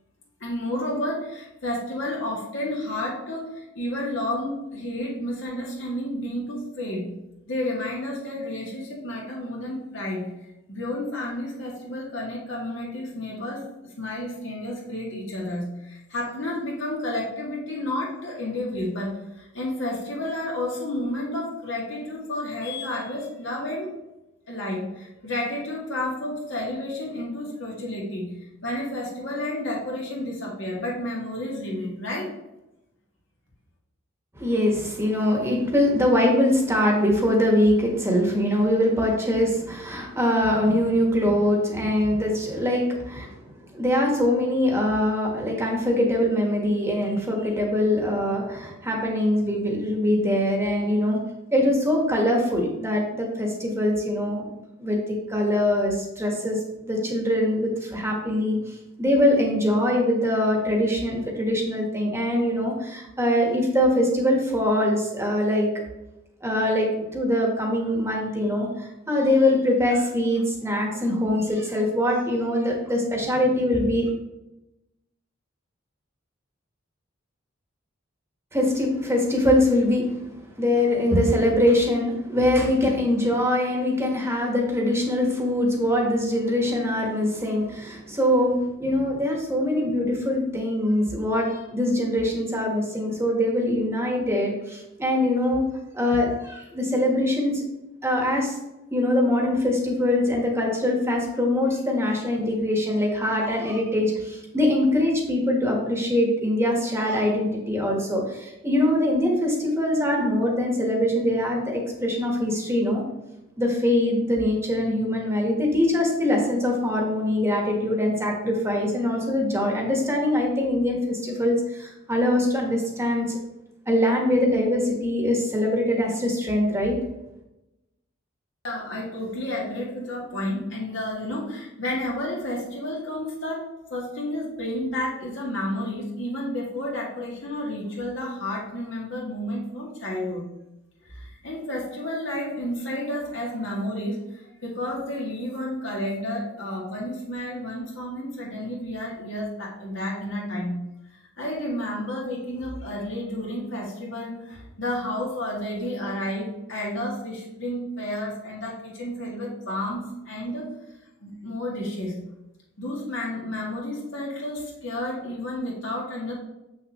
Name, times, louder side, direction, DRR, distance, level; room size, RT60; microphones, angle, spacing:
voice 1, 0.4-7.1 7.5-10.3 10.7-23.9 24.5-28.3 28.6-32.3 128.6-133.7 133.9-140.4 141.0-150.8 151.4-160.7 161.2-162.1 162.8-166.3, left 1 dB, 75° left, -3 dB, 2.2 m, -31 dB
voice 2, 34.3-43.3 43.6-51.2 51.5-54.5 54.8-55.0 55.3-65.7 66.4-74.1 78.5-80.2 80.6-95.6 95.9-97.6 98.0-98.6 98.9-113.0 113.6-123.4 123.9-127.0, left 1 dB, 15° right, 0 dB, 1.4 m, -23 dB
7.2 x 6.3 x 3.1 m, 0.94 s
head